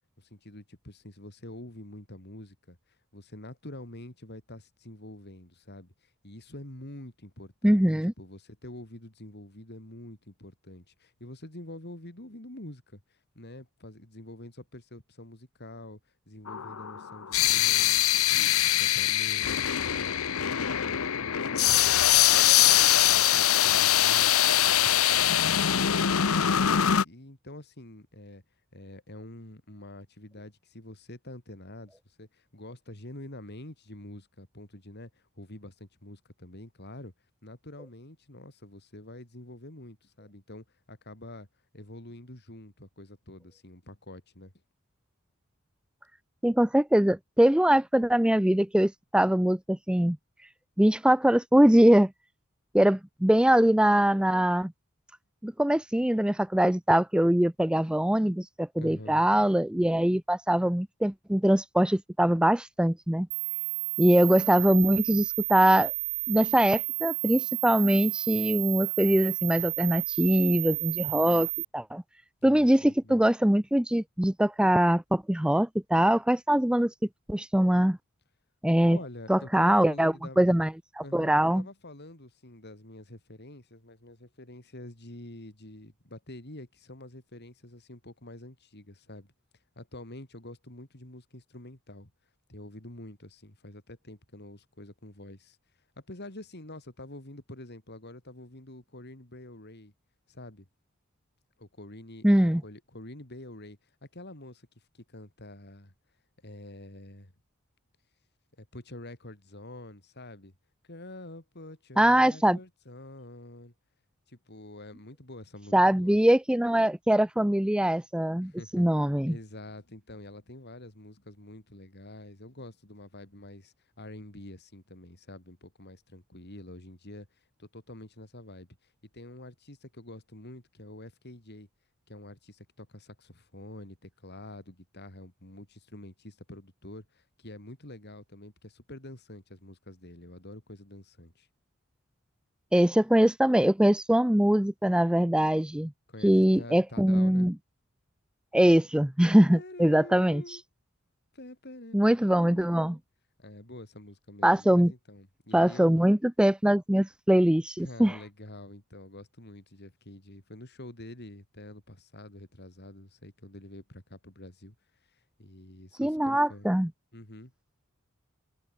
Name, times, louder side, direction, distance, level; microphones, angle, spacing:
voice 1, 0.2-2.8 3.1-7.8 8.2-16.0 16.3-22.8 23.0-25.3 25.5-28.4 28.7-37.1 37.4-41.5 41.7-44.5 58.8-59.3 72.4-73.2 78.9-80.4 81.0-89.3 89.8-92.1 92.5-95.6 96.0-99.9 100.3-100.7 101.6-104.7 104.9-105.9 106.4-107.3 108.6-110.5 110.8-113.7 114.3-116.2 118.4-118.9 119.3-127.3 127.6-128.7 129.1-131.7 132.1-141.5 146.1-147.5 149.5-150.6 151.3-153.0 153.4-156.0 157.8-164.8 165.1-166.7 167.1-167.5, left 1 dB, 50° left, 4.5 m, -46 dB
voice 2, 7.6-8.1 46.4-50.2 50.8-52.1 52.7-54.7 55.4-63.3 64.0-65.9 66.3-71.5 71.7-72.0 72.4-76.9 77.3-78.0 78.6-79.0 79.3-81.6 102.2-102.6 112.0-112.6 115.7-119.4 142.7-145.9 146.2-147.5 148.5-150.4 151.9-153.0 154.4-154.9 155.5-158.2 166.0-166.9, right 1 dB, 5° right, 0.5 m, -23 dB
sound 1, 16.5-27.0, left 11 dB, 75° left, 0.8 m, -23 dB
sound 2, 63.3-71.7, right 25 dB, 75° right, 0.6 m, -32 dB
head